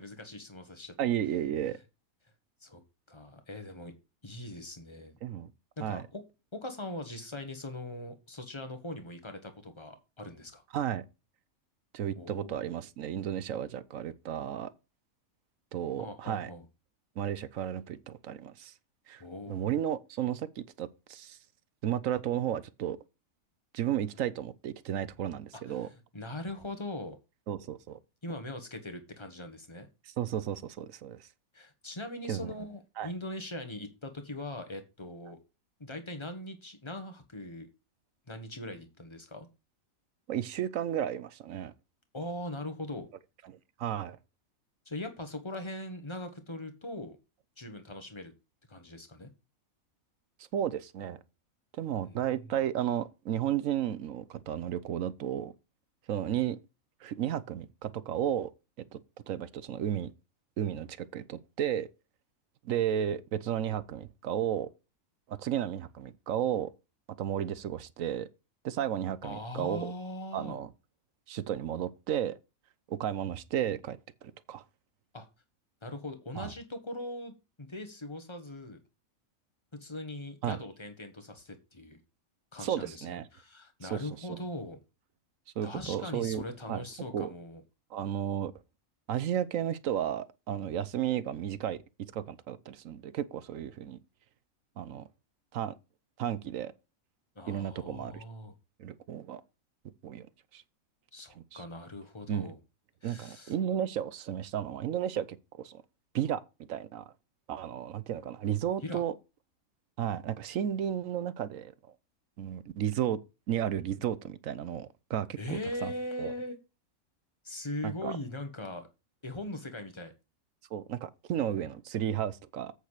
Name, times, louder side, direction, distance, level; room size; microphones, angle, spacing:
voice 1, 0.0-0.9 2.6-2.8 3.1-3.9 4.2-5.2 5.8-6.2 6.5-10.6 12.2-12.9 16.0-16.6 19.2-19.7 25.5-27.2 28.2-29.9 31.5-35.4 35.8-37.7 38.3-39.5 42.1-43.1 44.9-47.2 47.6-48.3 48.7-49.3 52.0-52.5 69.2-70.6 75.1-75.3 75.8-77.3 77.6-78.8 79.7-82.0 82.5-84.8 85.6-87.6 97.3-98.5 101.1-102.6 103.0-103.5 108.8-109.0 115.4-116.6 117.4-118.9 119.2-120.1, left 1 dB, 20° left, 1.4 m, -41 dB
voice 2, 1.0-1.8 5.2-5.5 5.8-6.0 10.7-11.1 11.9-14.7 15.7-16.5 17.2-18.7 19.1-19.2 19.5-21.4 21.8-23.0 23.7-25.9 27.5-28.0 30.2-31.3 32.3-32.5 33.0-33.1 40.3-41.7 43.5-44.2 50.5-51.2 51.8-55.5 56.1-56.6 57.0-58.5 58.9-59.0 59.3-60.1 60.6-61.9 62.6-64.7 65.3-66.7 67.2-68.3 68.6-69.9 70.3-70.7 71.3-72.4 72.9-74.6 76.4-76.5 80.4-80.6 82.6-83.3 83.8-84.0 85.6-86.4 86.7-86.8 87.1-87.3 87.9-88.5 89.1-91.8 92.1-94.0 94.8-95.0 95.5-95.7 96.2-96.7 97.5-98.2 98.8-99.4 100.0-100.3 100.5-100.6 101.4-101.6 102.3-102.5 103.0-105.8 106.1-106.4 106.7-107.0 107.5-109.1 110.0-111.7 112.4-113.2 113.5-115.9 116.2-116.3 117.8-118.1 120.7-122.7, right 10 dB, 70° right, 1.0 m, -33 dB
8.0 x 6.6 x 4.8 m
omnidirectional pair, 1.5 m